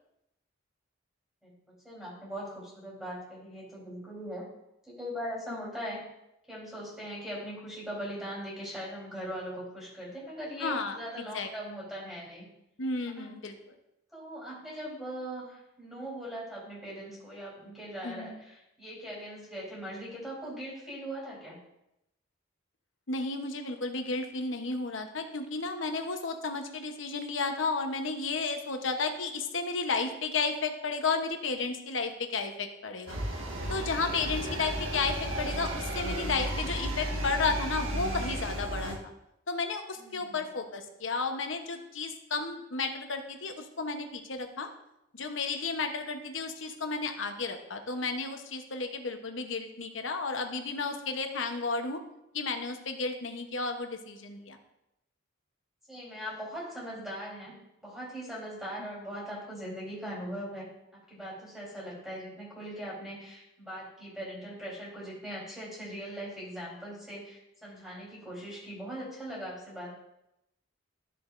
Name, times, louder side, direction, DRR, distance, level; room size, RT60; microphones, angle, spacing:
voice 1, 1.8-4.5 4.9-6.0 6.5-12.5 13.1-13.3 14.1-21.6 40.0-40.5 55.9-57.5 57.8-60.7 60.9-69.9, equal, ahead, -7 dB, 3.6 m, -40 dB
voice 2, 10.6-11.5 12.8-13.6 18.0-18.4 23.1-33.2 33.7-39.1 39.5-44.7 45.1-52.0 52.3-54.6, left 4 dB, 70° left, 5 dB, 1.0 m, -33 dB
sound 1, 33.1-39.0, right 1 dB, 80° right, 1.5 m, -34 dB
13.0 x 6.8 x 2.6 m, 0.86 s
head